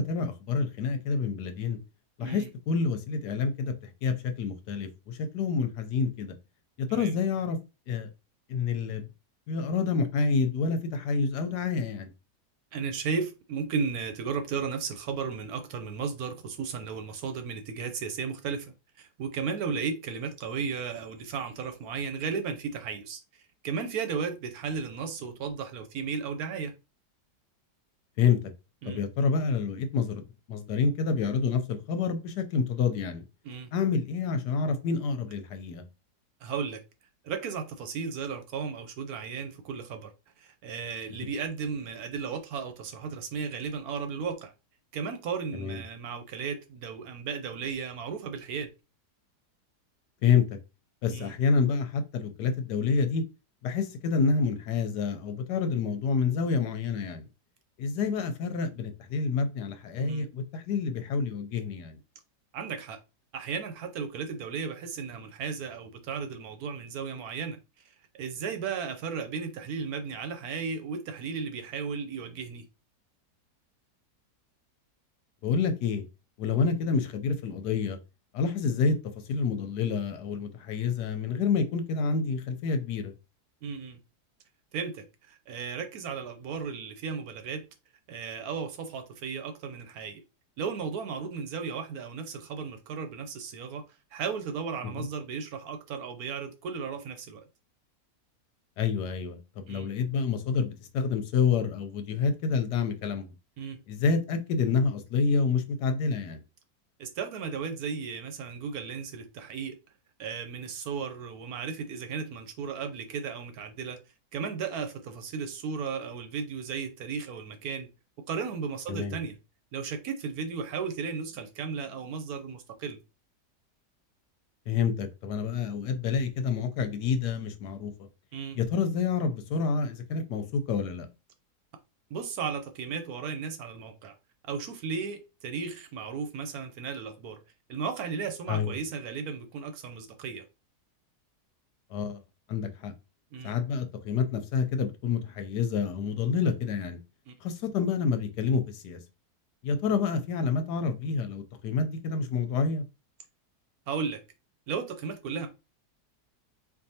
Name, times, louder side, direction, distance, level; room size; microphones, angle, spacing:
voice 1, 0.0-1.8 2.2-6.4 6.8-7.6 7.9-8.1 8.5-9.0 9.5-12.1 28.2-28.5 28.9-30.2 30.5-33.2 33.7-35.8 45.5-45.8 50.2-50.6 51.0-53.2 53.6-57.3 57.8-62.0 75.4-76.1 76.4-78.0 78.3-79.0 79.3-83.1 94.8-94.9 98.8-103.3 103.9-106.4 118.9-119.2 124.7-128.1 128.6-131.1 138.5-138.8 141.9-142.2 142.5-142.9 143.4-147.0 147.4-149.0 149.6-152.8, left 5 dB, 75° left, 1.2 m, -28 dB
voice 2, 12.7-23.2 23.6-26.7 28.8-29.0 33.4-33.7 36.4-36.8 37.2-40.1 40.4-44.5 44.9-48.7 51.1-51.3 60.0-60.3 62.5-63.0 63.3-67.6 68.1-72.6 83.6-84.0 84.7-87.7 88.1-90.2 90.6-93.8 94.1-97.4 99.7-99.9 103.6-103.8 107.0-109.8 110.2-114.0 114.3-117.9 118.3-119.4 119.7-123.0 128.3-128.6 132.1-134.1 134.5-137.4 137.7-140.4 143.3-143.6 147.3-147.4 153.9-154.2 154.7-155.5, right 5 dB, 70° right, 1.0 m, -35 dB
4.6 x 2.6 x 2.7 m
omnidirectional pair, 1.8 m